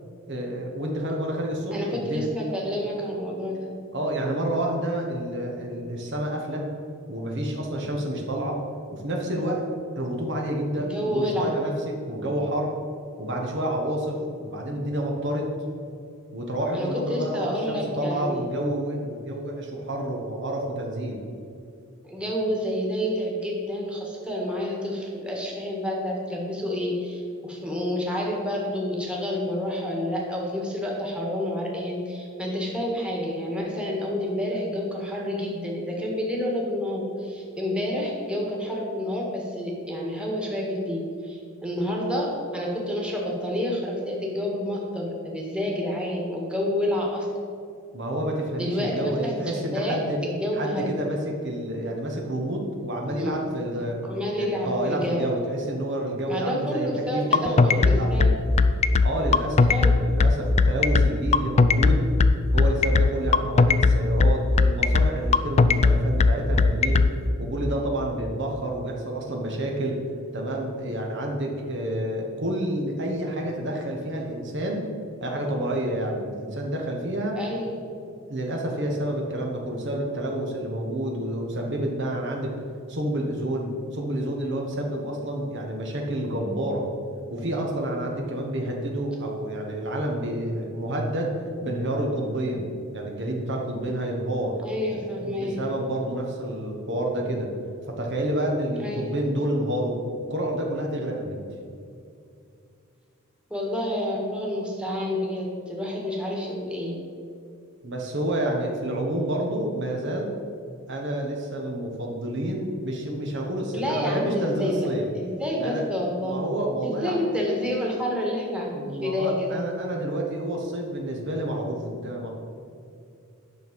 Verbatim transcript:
آه، وانت خارج وانا خارج انا الصبح كنت لسه الدنيا. اكلمك عن الموضوع ده. اه يعني مره واحده ال- ال- السماء قافله، ومفيش اصلا، الشمس مش طالعه، وفي نفس الوقت الرطوبه عاليه جدا الجو ومش ولع. طايقه نفسك والجو حر، وبعد شويه عواصف، وبعدين الدنيا مطرت، وتروحي انا كنت الاوضه لسه بقى هقول الشمس لك طالعه يعني والجو والجو وحش وحر وقرف وتلزيق. جو زي ده يتعب جدا، خاصة لو معايا طفل مبقاش فاهم بقى انت هتلبسه ايه، وف- ومش عارف برضه تشغل المروحة ولا لأ، وفي نفس الوقت حران وعرقان. ما انتش فاهم حاجة. يعني مثلا أول امبارح الجو كان حر جدا، إذا كان بالليل ولا بالنهار. امبارح الجو كان حر بالنهار بس، يعني هوا شوية بالليل. النهاردة أنا كنت ناشرة بطانية، خرجت لقيت الجو بمطر. طب ازاي يا جدعان والجو ولع أصلا؟ ما هو ما تفهميش دلوقتي الجو ايه، بفتح تحس ان الشباك حد الجو حد كده هوا، ماسك ال... يعني ماسك ريموت وعمال يلعب في ال... عمال يعني يلعب اه في يلعب في الجو. الجو، تحس ان هو الجو ما ده ده عامل زي كله بسبب التكييف كده تدخل وعمال يلعب في الإنسان. ال... اه للاسف، اه للاسف التلوث البيئي اللي موجود هو اللي سبب كل اللي احنا موجود، السيارات، المصانع اللي بترمي المخلفات بتاعتها في النيل، وكل ده طبعا بيتبخر وبيحصل اصلا مشاكل. تمام، يعني عندك آه كل اي حاجه تدخل فيها الانسان، اي حاجه طبيعيه يعني الانسان دخل فيها، ايوه. للاسف هي سبب الكلام ده كله، سبب التلوث اللي موجود، وسببت بقى يعني عندك ثقب الاوزون، ثقب الاوزون اللي هو مسبب اصلا يعني مشاكل جباره. وفي اصلا يعني عندك كمان بيهددوا، او يعني العالم بي- مهدد بانهيار القطبين، يعني الجليد بتاع القطبين هينهار ايوه فاهمه. بسبب برضه نفس الحوار ده كده. فتخيلي بقى ان ايوه القطبين دول انهاروا، الكره الارضيه كلها تغرق يا بنتي. والله يا الله المستعان، بجد الواحد مش عارف يقول ايه. بس هو يعني في العموم برضه ما زال انا لسه من مفضلين، مش مش هنقول الصيف، انا لا ما يا عم بحبش تنزيل ازاي بس؟ الصيف. ازاي بس انا ما والله؟ هو والله ازاي ع- بالتلزيق والحر اللي احنا قاعدين ما فيه ده هو يا جدع؟ انا انا دلوقتي هو الصيف بالنسبه لي معروف قدامي اهو.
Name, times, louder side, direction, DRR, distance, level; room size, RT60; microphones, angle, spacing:
voice 1, 0.3-2.3 3.9-6.7 7.1-8.6 8.9-9.6 9.9-12.7 13.2-15.5 16.3-21.2 47.9-50.2 50.5-54.0 54.4-58.3 59.0-62.0 62.5-67.1 67.4-70.0 70.3-74.9 75.2-77.4 78.3-82.5 82.9-86.9 87.3-92.7 92.9-94.6 94.9-97.5 97.9-100.0 100.3-101.5 107.8-110.3 110.9-115.0 115.6-115.8 116.2-117.1 118.7-122.3, right 1 dB, 55° right, 0 dB, 1.3 m, -29 dB
voice 2, 1.7-3.7 10.7-11.6 16.7-18.4 22.0-47.3 48.6-51.0 53.0-53.5 54.0-55.3 56.3-58.3 59.7-60.0 77.3-77.8 94.6-95.6 98.8-99.1 103.5-107.0 113.7-114.9 115.1-116.4 116.8-119.6, left 1 dB, 5° right, -3 dB, 1.7 m, -29 dB
sound 1, 57.3-67.1, left 4 dB, 30° left, 0.3 m, -17 dB
10.5 x 6.4 x 5.3 m, 2.5 s
head